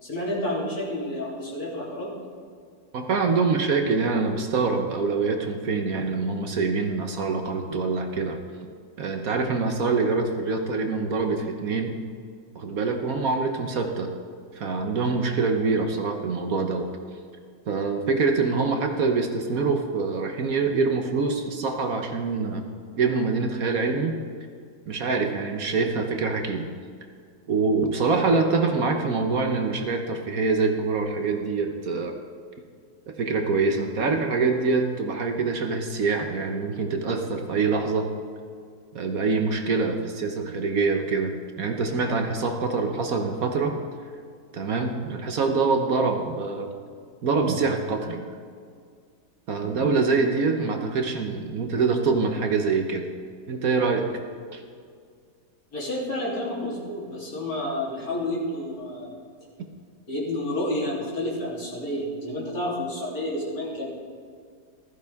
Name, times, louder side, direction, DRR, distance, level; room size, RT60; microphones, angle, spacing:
voice 1, 0.0-2.1 55.7-59.1 60.1-64.0, left 1 dB, 55° left, -5 dB, 3.6 m, -30 dB
voice 2, 2.9-8.4 9.0-11.9 12.5-14.1 14.6-16.9 17.7-22.7 23.0-24.2 24.9-26.7 27.5-32.1 33.1-38.1 38.9-43.7 44.5-46.7 47.2-48.2 49.5-53.0 53.5-54.0 54.5-54.6, right 4 dB, 60° right, 4 dB, 1.3 m, -25 dB
15.0 x 13.5 x 3.6 m, 2.1 s
omnidirectional pair, 1.9 m